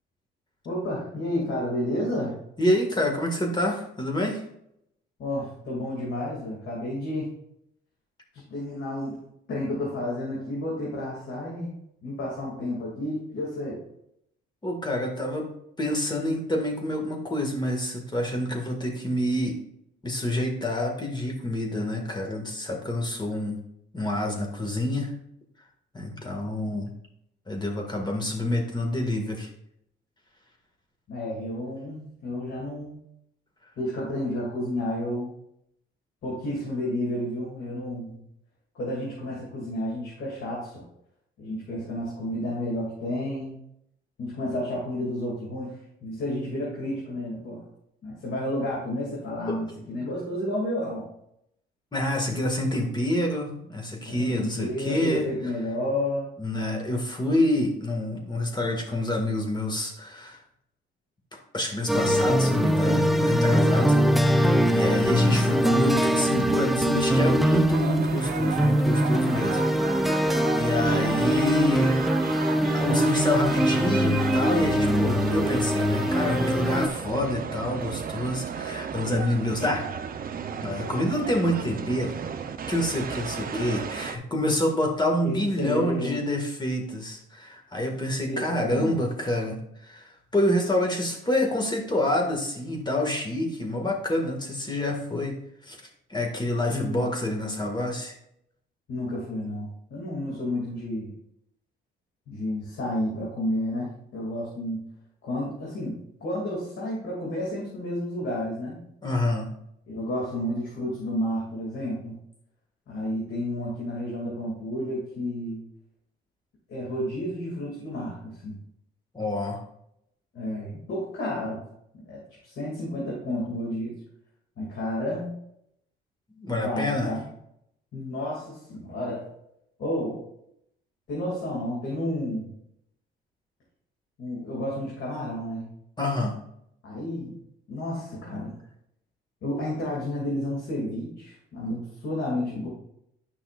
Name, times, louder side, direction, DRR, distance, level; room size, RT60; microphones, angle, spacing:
voice 1, 0.6-2.3 5.2-7.3 8.5-9.2 9.5-11.7 12.0-13.8 31.1-33.0 33.8-35.3 36.2-38.2 38.7-40.8 41.4-43.6 44.2-47.7 48.0-51.1 54.1-56.3 83.5-83.8 85.2-86.2 88.3-89.0 96.7-97.0 98.9-101.1 102.3-104.8 105.2-108.8 109.9-112.2 112.9-115.6 116.7-118.6 120.3-121.6 122.1-123.9 124.6-125.4 126.5-127.2 127.9-129.2 129.8-130.2 131.1-132.5 134.2-135.7 136.8-137.4 137.7-138.6 139.4-142.7, left 1 dB, 70° left, -4 dB, 2.6 m, -31 dB
voice 2, 2.6-4.4 14.6-19.6 20.0-23.6 23.9-25.1 25.9-26.9 27.5-29.5 49.5-49.6 51.9-55.3 56.4-60.4 61.3-69.7 70.6-71.9 72.7-79.9 80.6-82.2 82.7-95.3 95.7-95.8 96.1-98.1 109.0-109.5 119.1-119.6 126.3-127.1 136.0-136.4, left 1 dB, 20° left, 1 dB, 2.0 m, -27 dB
sound 1, 61.9-76.9, equal, ahead, 0.5 m, -22 dB
sound 2, 66.4-84.2, right 6 dB, 45° right, 0.7 m, -34 dB
10.5 x 5.6 x 2.5 m, 0.75 s
cardioid pair, 90°, 20 cm